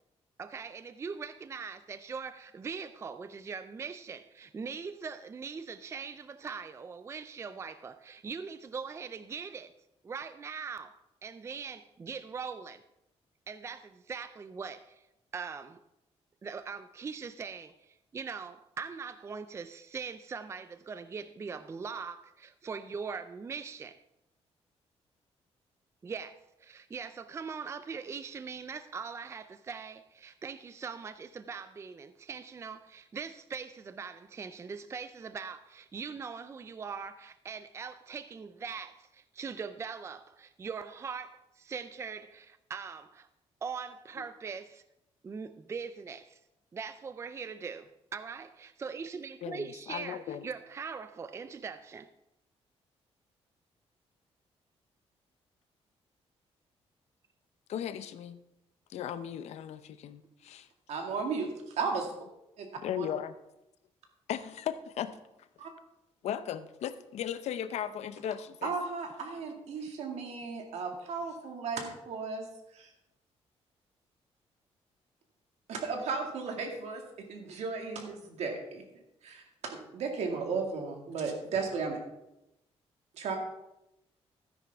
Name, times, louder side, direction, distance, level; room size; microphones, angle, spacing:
voice 1, 0.4-9.7 10.0-12.8 13.5-15.1 15.3-15.8 16.4-24.0 26.0-26.3 26.6-43.3 43.6-44.8 45.2-46.4 46.7-52.1, right 5 dB, 25° right, 0.4 m, -41 dB
voice 2, 49.4-50.5 57.7-58.4 58.9-60.7 62.8-63.4 64.3-65.2 66.2-68.7, left 9 dB, 80° left, 0.6 m, -37 dB
voice 3, 60.9-62.1 62.6-62.7 63.0-63.1 65.6-65.7 68.6-72.4 72.7-72.9 75.7-77.0 77.3-82.0 83.1-83.4, right 4 dB, 75° right, 2.1 m, -35 dB
13.0 x 9.9 x 3.5 m
cardioid pair, 140°, 11 cm